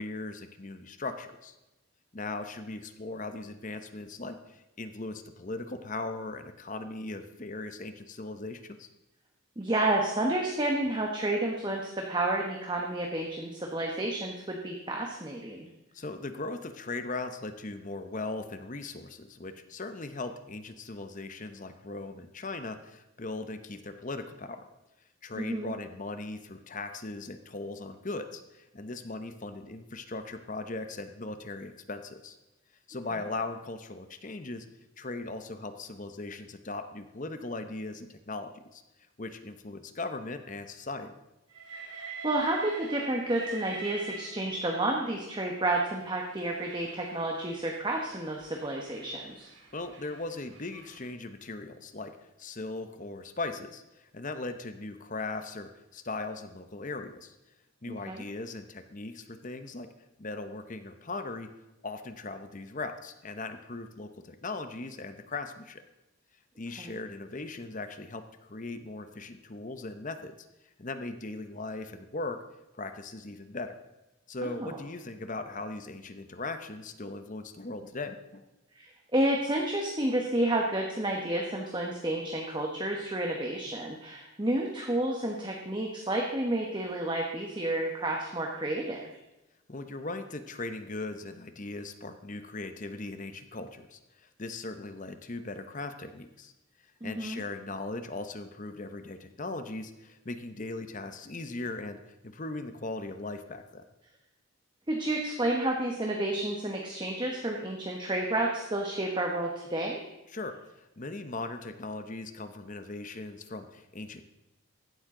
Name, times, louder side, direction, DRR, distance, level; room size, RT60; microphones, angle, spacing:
voice 1, 0.0-1.6 2.1-8.9 15.9-24.6 25.2-32.4 32.9-34.7 35.0-38.8 39.2-41.1 49.7-52.1 52.4-57.3 57.8-59.9 60.2-61.5 61.8-65.8 66.6-70.3 70.8-72.4 72.7-73.8 74.3-78.4 89.7-96.5 97.0-102.0 102.2-103.8 110.3-110.6 111.0-114.2, left 2 dB, 35° left, 9 dB, 0.9 m, -39 dB
voice 2, 9.6-15.7 25.3-25.7 42.2-49.5 58.1-58.2 66.8-67.0 74.6-74.8 78.7-89.1 97.0-97.4 104.9-110.0, right 1 dB, 20° right, 0 dB, 1.2 m, -30 dB
Train, 41.5-44.9 45.8-51.0, right 4 dB, 60° right, 2.4 m, -45 dB
16.0 x 12.0 x 3.8 m, 0.97 s
head